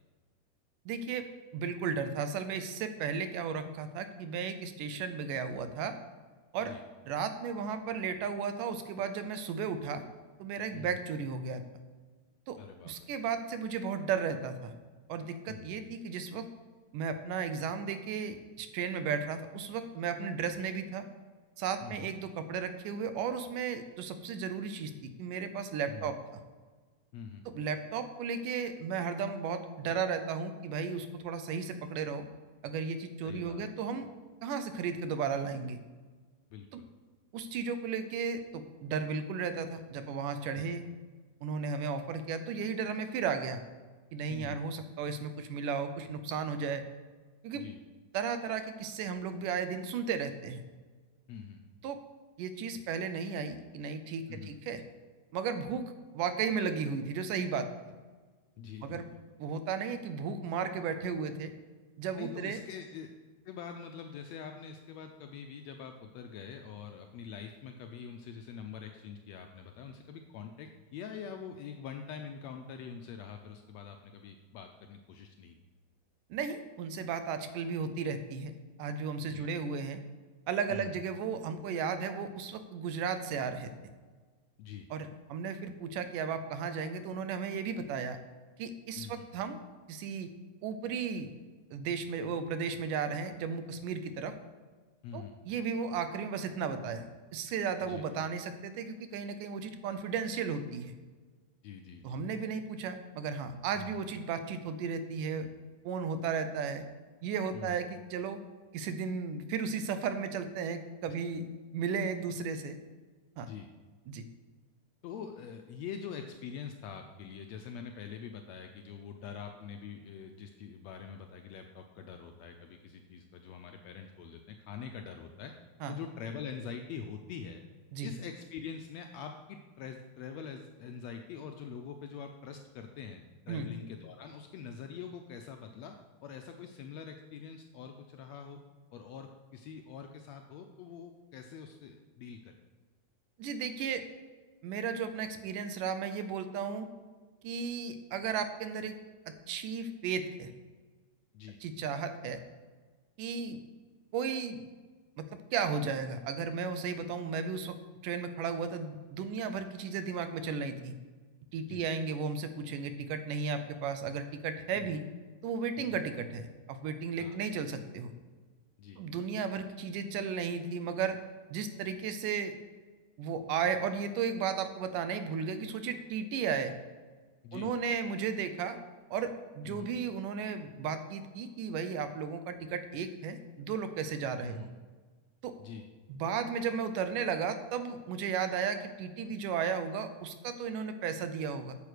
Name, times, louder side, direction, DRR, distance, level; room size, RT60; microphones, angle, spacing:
voice 1, 0.9-1.3 1.5-6.0 6.5-6.7 7.1-10.0 10.4-11.6 12.5-12.6 12.8-14.7 15.1-16.5 16.9-21.1 21.6-26.4 27.5-32.3 32.6-34.1 34.4-35.8 36.7-36.8 37.3-40.8 41.4-43.6 44.1-46.8 47.4-47.7 48.1-50.6 51.8-52.0 52.4-54.8 55.3-57.7 58.8-59.1 59.4-61.5 62.0-62.6 76.3-78.5 78.8-80.0 80.5-83.7 84.9-88.2 88.6-89.6 89.9-90.3 90.6-91.3 91.7-94.3 95.1-100.9 102.0-105.5 105.8-106.8 107.2-108.4 108.7-111.5 111.7-112.8 113.4-113.5 114.1-114.2 125.8-126.0 127.9-128.1 133.5-133.7 143.4-144.0 144.6-146.9 147.4-149.0 149.5-150.5 151.6-152.4 153.2-153.6 154.1-154.6 155.5-157.8 158.0-160.9 161.5-165.0 165.4-168.1 169.0-171.2 171.5-172.5 173.2-176.7 177.5-178.8 179.1-184.7 185.4-185.6 186.1-191.8, right 6 dB, 90° right, 10 dB, 2.4 m, -34 dB
voice 2, 12.6-13.1 15.5-15.7 21.8-22.1 25.9-26.1 27.1-27.4 33.2-33.6 36.5-36.8 40.5-40.8 44.3-44.6 47.5-47.8 51.3-51.6 54.3-54.5 58.6-59.0 62.1-63.1 63.4-75.6 79.3-79.5 80.7-81.0 84.6-84.9 89.0-89.3 95.0-95.4 97.8-98.0 101.6-102.2 103.7-104.0 107.5-107.8 113.4-113.7 115.0-125.5 125.9-127.6 128.0-136.0 136.2-138.6 138.9-142.6 151.3-151.6 161.7-161.9 164.7-165.0 165.8-166.0 167.2-167.4 168.8-169.0 177.4-177.7 179.6-179.9 184.4-184.7 185.6-185.8, left 7 dB, 80° left, 5 dB, 1.6 m, -44 dB
8.4 x 7.5 x 6.5 m, 1.4 s
omnidirectional pair, 3.6 m